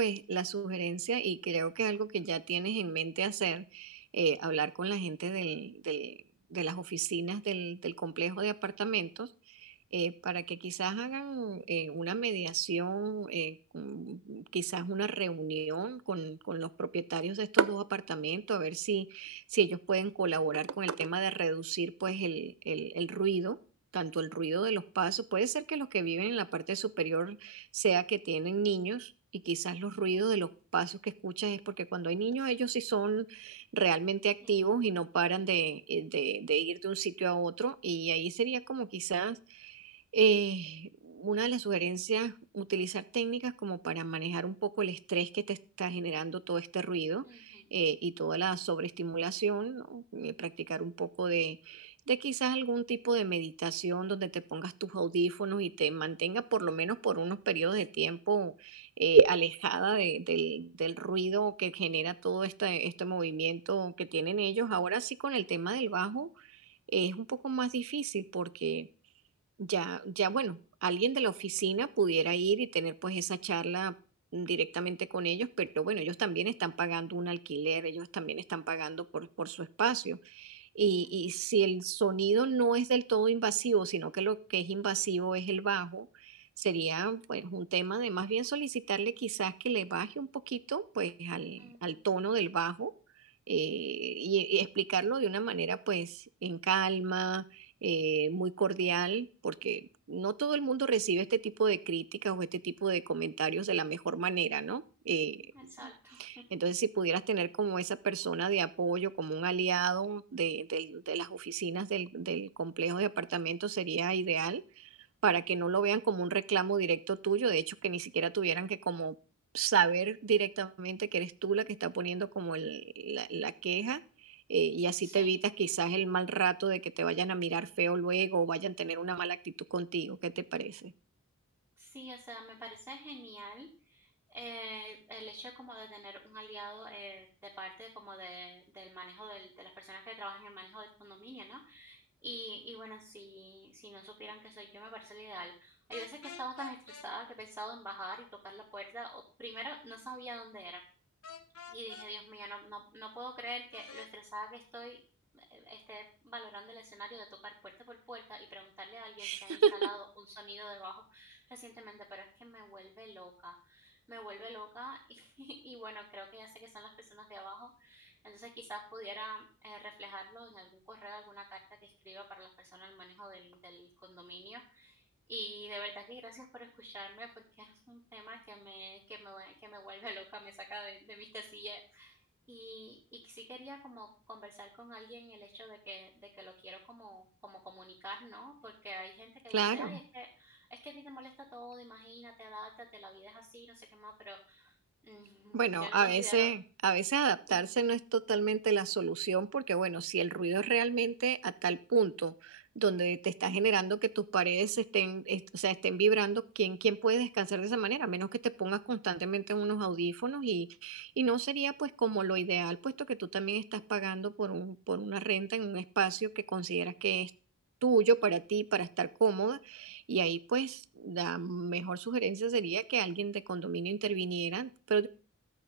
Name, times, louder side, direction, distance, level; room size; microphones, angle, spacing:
voice 1, 0.0-6.2 6.5-23.6 23.9-66.3 66.9-68.9 69.6-73.9 74.3-92.9 93.5-99.8 100.1-105.7 106.2-114.9 115.2-119.1 119.5-130.9 159.2-159.7 189.5-190.0 195.5-208.3 208.6-217.3 217.8-225.1, right 6 dB, 60° right, 0.5 m, -31 dB
voice 2, 29.9-30.2 34.4-34.6 47.2-47.7 81.0-81.1 91.6-92.0 105.5-106.5 125.0-125.3 131.8-134.1 134.3-150.8 151.7-155.0 155.3-175.0 175.3-182.2 182.5-194.8 195.0-196.5 197.5-197.7, right 1 dB, 10° right, 2.2 m, -47 dB
sound 1, 145.9-147.1 151.2-152.1 153.7-154.1, left 6 dB, 75° left, 1.2 m, -48 dB
13.0 x 8.2 x 3.6 m
head